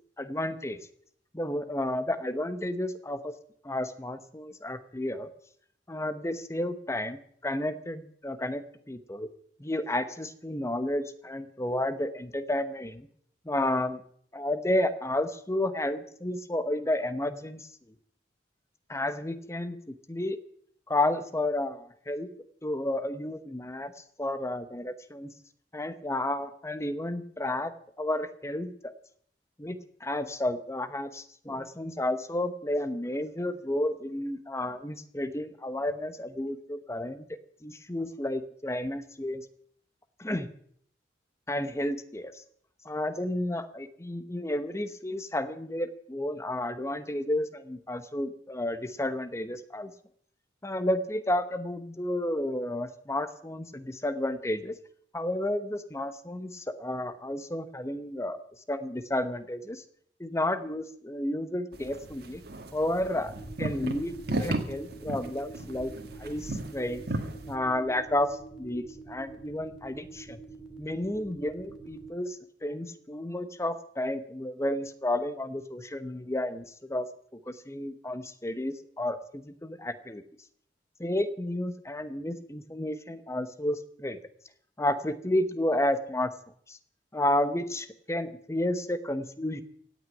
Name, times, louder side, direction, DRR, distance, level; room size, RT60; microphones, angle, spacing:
voice 1, 0.2-0.8 1.3-3.3 3.6-5.3 5.9-9.3 9.6-13.1 13.5-14.0 14.3-17.6 18.9-20.4 20.9-22.3 22.6-23.9 24.2-25.3 25.7-27.7 28.0-28.7 29.6-39.4 40.2-40.5 41.5-42.4 42.8-49.9 50.6-54.8 55.1-56.5 56.8-58.4 58.7-59.8 60.2-62.4 62.7-63.3 63.6-65.9 66.2-67.0 67.5-70.4 70.8-77.1 77.3-80.2 81.0-84.2 84.8-86.3 86.7-86.8 87.1-89.6, left 1 dB, 15° left, 11 dB, 1.0 m, -31 dB
sound 1, 61.7-67.5, right 2 dB, 60° right, 1.7 m, -35 dB
sound 2, 63.4-72.1, right 4 dB, 5° right, 2.4 m, -46 dB
17.0 x 6.2 x 9.7 m, 0.64 s
head